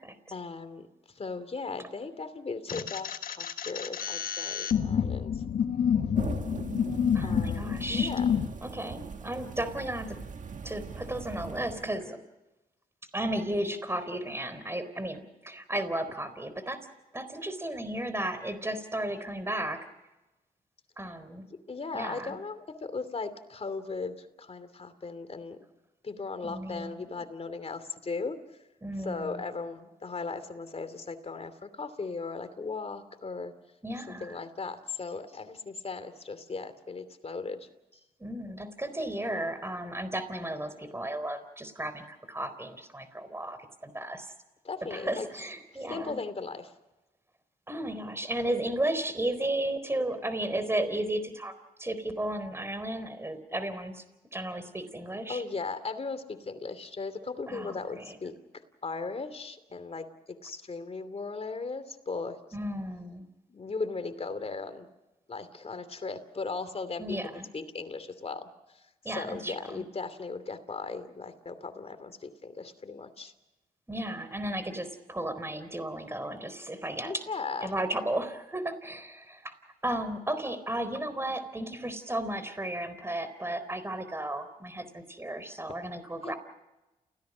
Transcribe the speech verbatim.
Perfect. Um, so yeah, they definitely be the two best actors, I'd say, in Ireland. Oh my gosh. Yeah. Okay. I'm definitely gonna have to, to put those on the list because I'm a huge coffee fan. I I mean, I love coffee, but that's that's interesting to hear that it just started coming back. Um, yeah, yeah. I don't know if it was like COVID kind of happened and people were on lockdown and people had nothing else to do. Mm. So everyone, the highlight of someone's day was just like going out for a coffee or like a walk or yeah. something like that. So ever since then, it's just, yeah, it's really exploded. Mm, that's good to hear. Um, I'm definitely one of those people. I love just grabbing a cup of coffee and just going for a walk. It's the best. Definitely. The best. Like, yeah. Simple things in life. Oh my gosh. And is English easy to, I mean, is it easy to talk to people in Ireland? Everyone generally speaks English? Oh yeah, everyone speaks English. There's a couple of people oh, that would great. speak Irish in like extremely rural areas, but mm. you wouldn't really go there on like on a trip, but also then people yeah. can speak English as well. Yeah, so yeah, true. You definitely would get by, like no problem. Everyone speaks English pretty much. Yeah, and then I could just pull up my Duolingo and just if I get yeah. if I have trouble. um, okay, uh, you know what? Thank you for so much for your input, but I gotta go. My husband's here, so we're gonna go grab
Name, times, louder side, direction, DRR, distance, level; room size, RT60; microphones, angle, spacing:
voice 1, 0.3-5.4 7.2-8.3 21.0-21.2 21.7-25.6 26.0-28.4 29.0-33.5 34.1-38.0 44.6-45.3 45.7-46.7 55.3-58.3 58.8-60.1 60.4-62.4 63.5-64.9 65.3-67.2 67.5-68.9 69.1-73.3 77.0-77.7 86.2-86.3, left 4 dB, 40° left, 11 dB, 2.8 m, -37 dB
sound 1, 2.7-8.5, left 8 dB, 70° left, 1.5 m, -29 dB
sound 2, 6.1-12.0, right 5 dB, 55° right, 1.7 m, -41 dB
voice 2, 7.1-8.1 8.6-10.2 10.6-12.2 13.1-16.8 17.1-19.8 21.0-21.4 21.9-22.4 26.4-26.9 28.8-29.4 33.8-34.3 38.2-43.6 43.8-44.3 44.9-46.1 47.7-51.5 51.8-54.0 54.3-55.4 57.5-58.1 62.5-63.3 67.0-67.4 69.0-69.8 73.9-77.2 77.6-79.5 79.8-86.3, right 1 dB, 15° right, 11 dB, 4.1 m, -34 dB
29.5 x 17.0 x 6.3 m, 1.0 s
cardioid pair, 55°, 15 cm